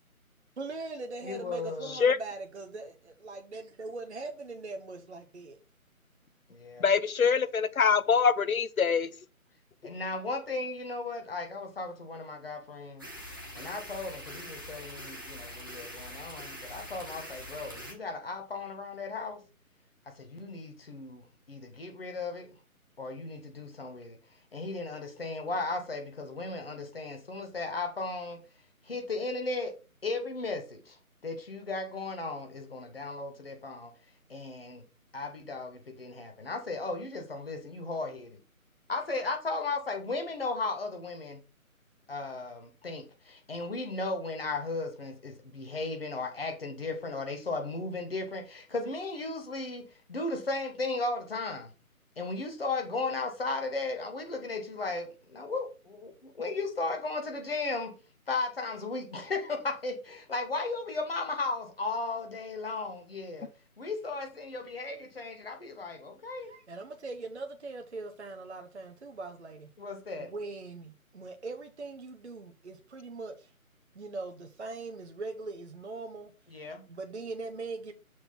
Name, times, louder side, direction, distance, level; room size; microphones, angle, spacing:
voice 1, 0.6-2.9 3.2-5.6 66.5-69.7 70.2-73.5 73.9-76.3 76.9-77.9, right 3 dB, 50° right, 0.8 m, -41 dB
voice 2, 1.2-2.0 6.5-6.9 9.8-13.1 13.5-19.4 20.2-22.6 23.0-24.2 24.5-28.4 28.9-29.7 30.0-31.0 31.2-33.9 34.3-34.8 35.1-38.3 38.9-41.4 42.1-51.7 52.2-58.0 58.3-63.5 63.8-66.5 69.8-70.3 76.5-76.8, left 3 dB, 40° left, 1.4 m, -35 dB
voice 3, 6.8-9.1, left 6 dB, 75° left, 0.7 m, -24 dB
sound 1, 13.0-17.9, equal, 15° right, 0.7 m, -43 dB
6.1 x 3.9 x 5.5 m
figure-of-eight pair, 155°, 43 cm